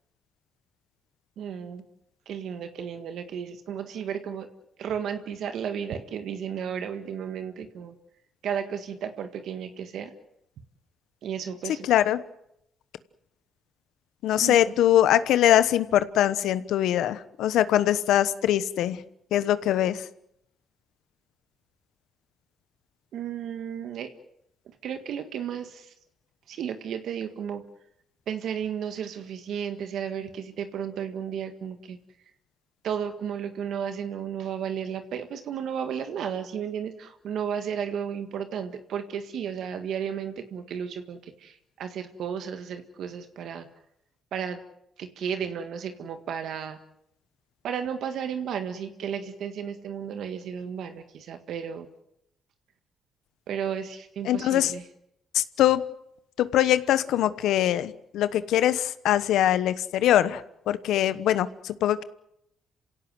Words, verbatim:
Mm, qué lindo, qué lindo lo que dices, como sí, ver como romantizar la vida que dicen ahora últimamente, como cada cosita por pequeña que sea, y es súper, Sí, súper. claro. No sé, Mm. ¿tú a qué le das importancia en tu vida? O sea, cuando estás triste, ¿qué es lo que ves? Mm, eh, creo que lo que más, sí, lo que yo te digo, como pensar en no ser suficiente, sea, ver que si de pronto algún día como que todo como lo que uno hace no, no va a valer la pena, pues como no va a valer nada, ¿sí me entiendes? O no va a ser algo importante, porque sí, o sea, diariamente como que lucho con que hacer cosas, hacer cosas para, para que queden, o no sé, como para, para no pasar en vano, sí, que la existencia en este mundo no haya sido en vano quizá, pero, pero es Entonces, imposible. tú, tú proyectas como que lo que quieres hacia el exterior, porque, bueno, supongo que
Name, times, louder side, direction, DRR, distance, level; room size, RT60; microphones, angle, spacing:
voice 1, 1.4-1.8 2.2-4.5 4.8-7.9 8.4-10.1 11.2-11.9 14.4-14.7 23.1-24.1 24.8-25.9 26.5-27.6 28.3-32.0 32.8-43.7 44.3-44.6 45.0-46.8 47.6-51.9 53.5-54.8, right 8 dB, 75° right, 8 dB, 1.7 m, -33 dB
voice 2, 11.9-12.2 14.2-19.0 19.3-20.0 54.2-54.7 55.3-55.8 56.4-62.0, left 12 dB, 85° left, 14 dB, 1.1 m, -22 dB
27.5 x 17.0 x 7.9 m, 0.78 s
cardioid pair, 90°, 0 cm